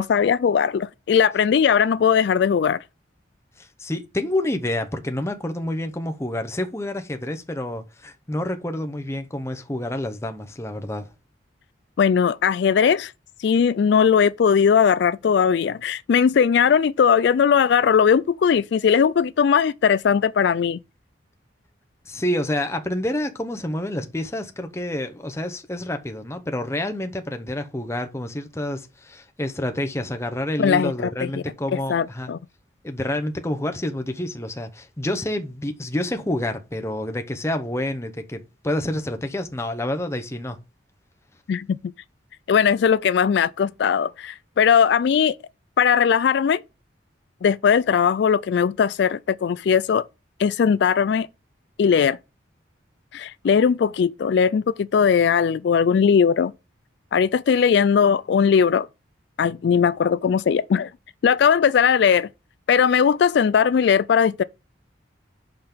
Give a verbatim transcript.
sabía jugarlo. Y la aprendí y ahora no puedo dejar de jugar. Sí, tengo una idea, porque no me acuerdo muy bien cómo jugar. Sé jugar ajedrez, pero no recuerdo muy bien cómo es jugar a las damas, la verdad. Bueno, ajedrez sí no lo he podido agarrar todavía. Me enseñaron y todavía no lo agarro. Lo veo un poco difícil, es un poquito más estresante para mí. Sí, o sea, aprender a cómo se mueven las piezas, creo que, o sea, es, es rápido, ¿no? Pero realmente aprender a jugar como ciertas estrategias, agarrar el Con las hilo de realmente estrategias, cómo, ajá, exacto. de realmente cómo jugar, sí es muy difícil. O sea, yo sé, vi- yo sé jugar, pero de que sea bueno y de que pueda hacer estrategias, no, la verdad ahí sí no. Y bueno, eso es lo que más me ha costado. Pero a mí, para relajarme, después del trabajo, lo que me gusta hacer, te confieso, es sentarme y leer. Leer un poquito, leer un poquito de algo, algún libro. Ahorita estoy leyendo un libro, ay, ni me acuerdo cómo se llama. Lo acabo de empezar a leer, pero me gusta sentarme y leer para distraerme.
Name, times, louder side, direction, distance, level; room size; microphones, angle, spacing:
voice 1, 0.0-2.8 12.0-13.1 13.4-20.8 30.6-31.3 31.9-32.4 41.5-41.8 42.5-45.4 45.8-46.6 47.4-50.1 50.4-51.3 51.8-52.2 53.1-56.5 57.1-58.9 59.4-60.9 61.2-62.3 62.7-64.4, left 7 dB, 60° left, 0.3 m, -19 dB
voice 2, 3.6-11.1 22.1-32.3 32.8-40.6, left 1 dB, 15° left, 0.7 m, -28 dB
5.6 x 5.3 x 5.9 m
head